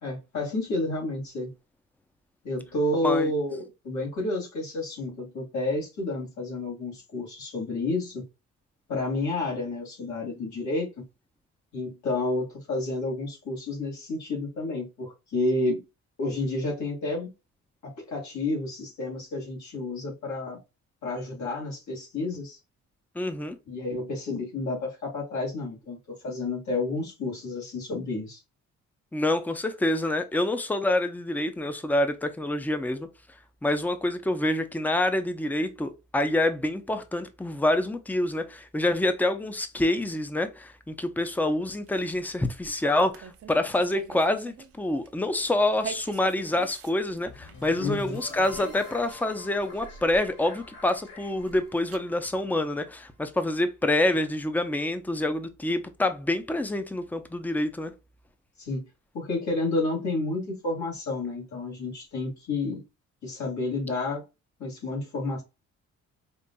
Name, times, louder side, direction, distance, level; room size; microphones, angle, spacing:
voice 1, 0.0-1.5 2.4-8.3 8.9-11.1 11.7-15.8 16.2-17.3 17.8-20.6 21.0-22.6 23.7-28.4 47.8-48.2 58.6-58.9 59.1-62.8 63.2-64.2 64.6-65.4, left 2 dB, 65° left, 2.2 m, -30 dB
voice 2, 23.2-23.6 29.1-33.1 33.6-57.9, left 1 dB, 5° left, 0.6 m, -27 dB
Super Crunch, 41.9-44.8 45.0-45.3 45.7-52.0, right 7 dB, 50° right, 0.6 m, -44 dB
sound 1, 47.2-53.3, left 3 dB, 40° left, 1.8 m, -47 dB
5.3 x 2.5 x 2.2 m
cardioid pair, 90°, 30 cm